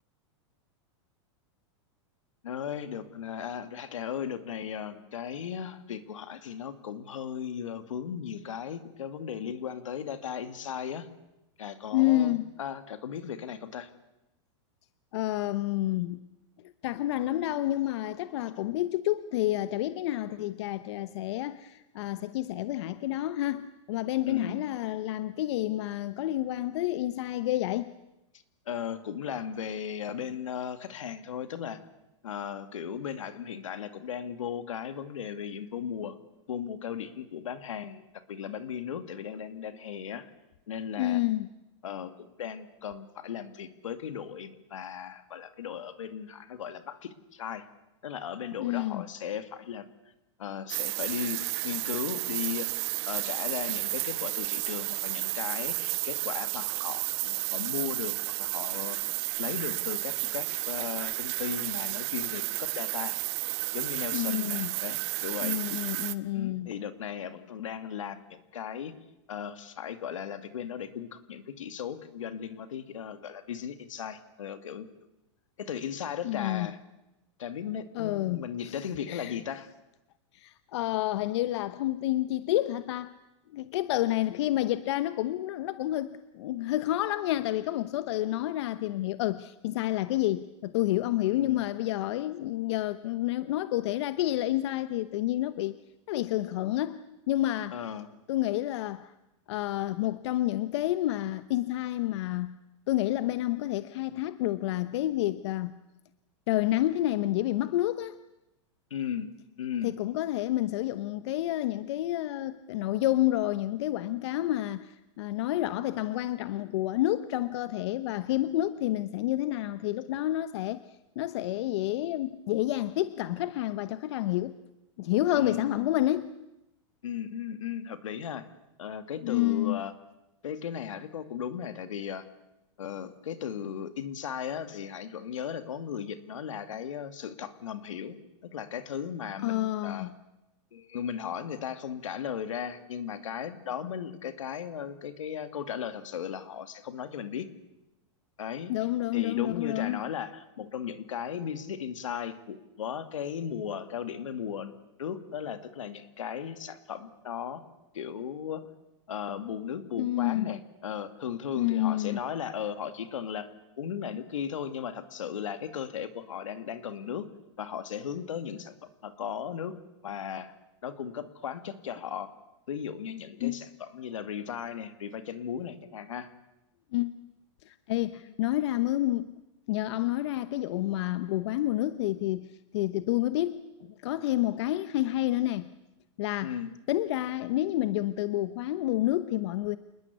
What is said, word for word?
Ơi được à, à, Trà ơi đợt này à, cái à, việc của Hải thì nó cũng hơi à, vướng nhiều cái cái vấn đề liên quan tới data insight á. Trà có Ừ, à, Trà có biết về cái này không ta? ờm, trà không rành lắm đâu nhưng mà chắc là cũng biết chút chút thì ờ, trà biết cái nào thì trà, trà sẽ à, sẽ chia sẻ với Hải cái đó ha. Mà bên Ừ. bên Hải là làm cái gì mà có liên quan tới insight ghê vậy? Ờ, cũng làm về à, bên à, khách hàng thôi, tức là à, kiểu bên Hải cũng hiện tại là cũng đang vô cái vấn đề về vô mùa vô mùa cao điểm của bán hàng, đặc biệt là bán bia nước, tại vì đang đang đang hè á, nên Ừ, là ờ, cũng đang cần phải làm việc với cái đội mà gọi là cái đội ở bên Hải nó gọi là Bucket Insight, tức là ở bên đội đó họ ừ, sẽ phải làm ờ, sẽ phải đi nghiên cứu, đi ờ, trả ra những cái kết quả từ thị trường, hoặc là những cái kết quả mà họ họ mua được hoặc là họ lấy được từ các các ờ, công ty mà nó chuyên về cung cấp data, giống như ừ, Nelson nè, đấy kiểu ừ, vậy. ừ, ừ, Ừ, ừ. thì đợt này vẫn còn đang làm những cái ờ, phải gọi là làm việc bên đó để cung cấp những cái chỉ số kinh doanh liên quan tới ờ, gọi là business insight. Ờ, kiểu cái từ insight đó, trà Ừ. trà biết nó, Ừ. mình dịch ra tiếng Việt nó là gì ta? Ờ, hình như là thông tin chi tiết hả ta? Cái, cái từ này khi mà dịch ra nó cũng nó, nó cũng hơi hơi khó lắm nha, tại vì có một số từ nói ra thì mình hiểu ừ insight là cái gì, rồi tôi hiểu ông hiểu, nhưng Ừ. mà bây giờ hỏi giờ nếu nói cụ thể ra cái gì là insight thì tự nhiên nó bị nó bị khựng khựng á. Nhưng mà Ờ. tôi nghĩ là ờ, một trong những cái mà insight mà tôi nghĩ là bên ông có thể khai thác được là cái việc à, trời nắng thế này mình dễ bị mất nước á, Ừ. Ừ. thì cũng có thể mình sử dụng cái ờ, những cái, ờ, cái nội dung rồi những cái quảng cáo mà à, nói rõ về tầm quan trọng của nước trong cơ thể, và khi mất nước thì mình sẽ như thế nào, thì lúc đó nó sẽ nó sẽ dễ dễ dàng tiếp cận khách hàng và cho khách hàng hiểu hiểu Ừ. hơn về sản phẩm của mình ấy. Ừ, ừ, ừ, hợp lý ha. Ờ, cái từ Ừ, ờ, cái cái này Hải thấy có cũng đúng này, tại vì ờ, ờ, cái từ insight á, thì Hải vẫn nhớ là có người dịch nó là cái ờ, sự thật ngầm hiểu, tức là cái thứ mà ờ, mình ờ, người mình hỏi người ta không trả lời ra, nhưng mà cái đó mới là cái cái ờ, cái cái ờ, câu trả lời thật sự là họ sẽ không nói cho mình biết. Đấy, đúng đúng thì đúng đúng đúng như Trà nói đúng. là một trong những cái business insight của cái mùa cao điểm với mùa nước đó là, tức là những cái sản phẩm nó kiểu ờ, bù nước bù khoáng này. Ừ, Ờ, thường thường thì họ sẽ nói ừ, là ờ họ chỉ cần là uống nước này nước kia thôi, nhưng mà thật sự là cái cơ thể của họ đang đang cần nước, và họ sẽ hướng tới những sản phẩm mà có nước và nó cung cấp khoáng chất cho họ. Ví dụ như những cái sản phẩm như là Revive này, Revive chanh muối này chẳng hạn ha. ừ. Ê, nói ra mới nhờ ông nói ra cái vụ mà bù quán bù nước thì thì thì thì tôi mới biết có thêm một cái hay hay nữa nè, Ừ. là tính ra nếu như mình dùng từ bù khoáng bù nước thì mọi người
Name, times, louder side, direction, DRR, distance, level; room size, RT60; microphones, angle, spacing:
voice 1, 2.4-11.1 11.6-13.9 24.3-24.6 28.7-31.8 32.2-36.2 36.5-40.3 40.7-41.2 41.8-47.7 48.0-49.9 50.4-52.7 53.1-59.0 59.4-63.2 63.7-65.9 66.3-68.9 69.3-74.9 75.6-76.8 77.4-79.7 91.3-91.6 97.7-98.1 108.9-109.3 109.6-109.9 125.4-125.9 127.0-128.5 128.8-129.9 130.4-132.3 132.8-140.1 140.7-147.5 148.4-148.7 149.1-157.6 157.9-158.6 159.1-163.5 163.8-167.2 167.6-168.7 169.0-169.7 170.0-170.5 170.8-172.3 172.7-176.3 186.4-186.7, left 8 dB, 90° left, 10 dB, 2.4 m, -36 dB
voice 2, 11.9-12.5 15.1-16.2 16.8-27.9 41.0-41.5 48.6-49.1 64.1-64.7 65.4-66.7 76.2-76.7 77.9-78.8 79.1-79.4 80.3-83.1 83.5-95.7 96.1-97.8 98.3-99.1 99.5-102.5 102.9-105.8 106.5-108.2 109.8-120.8 121.2-124.5 125.0-126.3 129.2-129.8 139.4-140.1 148.7-150.0 160.0-160.6 161.5-162.2 173.4-173.6 176.9-177.1 177.7-179.3 179.7-182.5 182.7-185.7 186.2-186.6 186.9-189.8, left 15 dB, 60° left, 13 dB, 1.0 m, -29 dB
sound 1, 50.7-66.1, right 21 dB, 40° right, 1.1 m, -32 dB
27.5 x 20.5 x 8.4 m, 0.94 s
hypercardioid pair, 140°, 16 cm